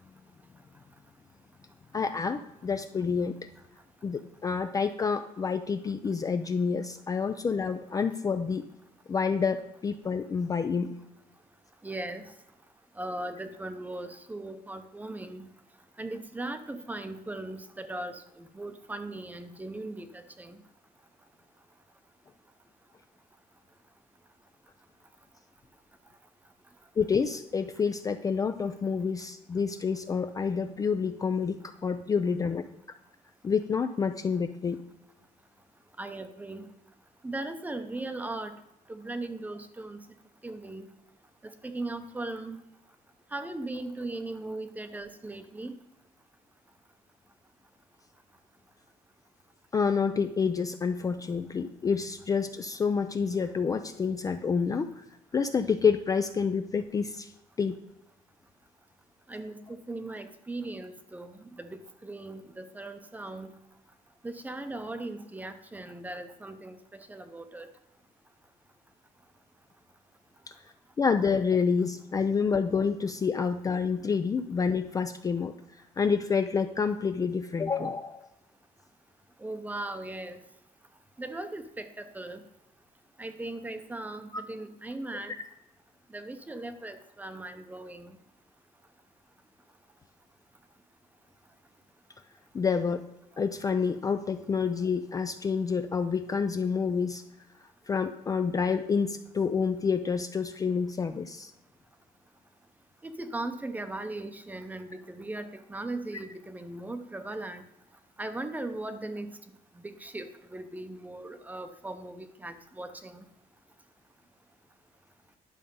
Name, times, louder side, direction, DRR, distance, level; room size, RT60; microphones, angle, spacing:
voice 1, 1.9-3.3 4.0-8.7 9.1-10.9 27.0-32.6 33.4-34.8 49.7-55.0 55.3-57.3 57.6-57.8 71.0-75.5 76.0-78.3 84.3-84.4 92.5-93.0 93.4-97.2 97.9-101.5, left 5 dB, 25° left, 8 dB, 0.4 m, -28 dB
voice 2, 11.8-12.2 13.0-15.5 16.0-20.6 32.3-32.5 36.0-36.6 37.2-38.5 38.9-40.0 40.4-40.9 41.6-42.6 43.3-45.8 59.3-63.5 64.2-67.7 79.4-80.4 81.2-82.4 83.2-85.3 86.1-88.1 103.2-107.6 108.2-109.3 109.8-113.2, right 2 dB, 10° right, 9 dB, 0.7 m, -38 dB
11.0 x 6.3 x 5.3 m, 0.88 s
cardioid pair, 165°, 15 cm